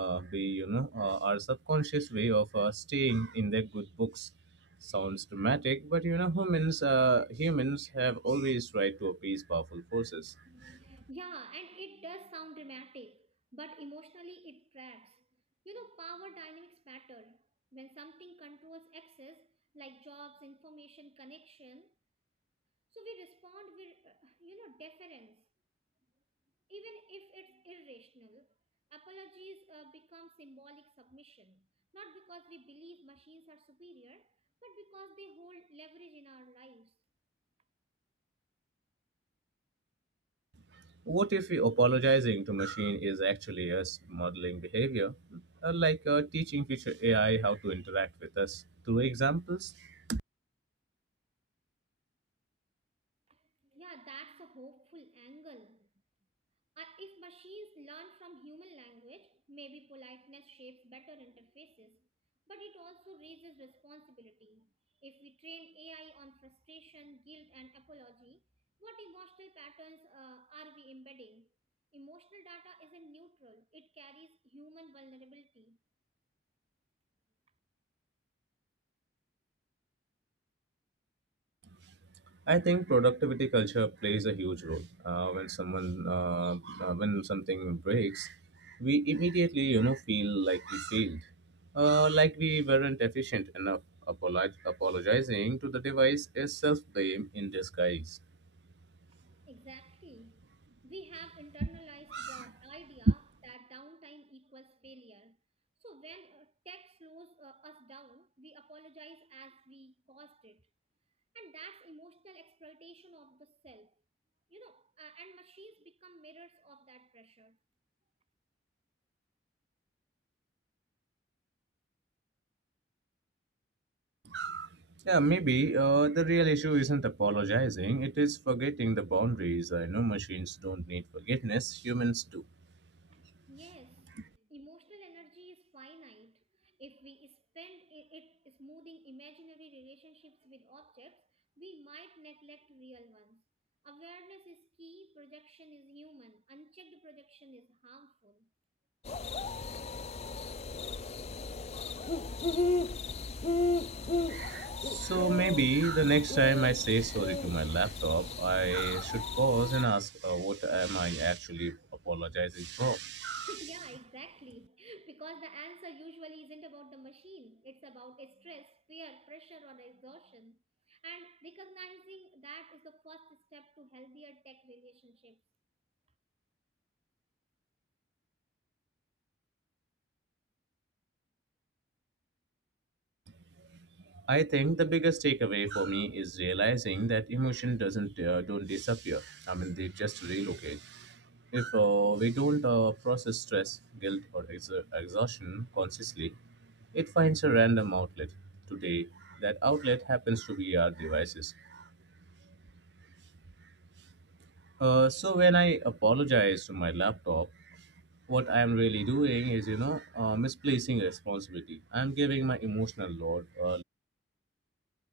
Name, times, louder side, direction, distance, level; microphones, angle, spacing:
voice 1, 0.0-4.3 4.8-10.3 10.6-10.8 40.7-50.2 81.8-81.9 82.5-91.3 91.7-93.8 94.1-98.2 102.1-102.5 124.3-124.7 125.0-132.4 154.3-161.8 162.1-163.5 184.3-191.2 191.5-196.3 196.9-198.3 198.7-201.9 203.6-203.7 204.0-204.1 204.8-207.9 208.3-213.8, right 3 dB, 70° right, 0.8 m, -30 dB
voice 2, 10.4-15.3 15.6-21.9 22.9-25.5 26.7-28.5 28.9-31.7 31.9-34.4 34.6-37.0 53.3-55.9 56.8-62.1 62.5-64.7 65.0-68.4 68.8-71.5 71.9-75.8 99.1-100.4 100.8-105.4 105.8-110.7 111.3-114.0 114.5-117.6 133.1-143.4 143.8-148.5 162.1-162.4 163.3-170.6 170.9-175.4, right 3 dB, 35° right, 3.4 m, -52 dB
sound 1, 149.1-159.9, left 3 dB, 35° left, 0.6 m, -35 dB
head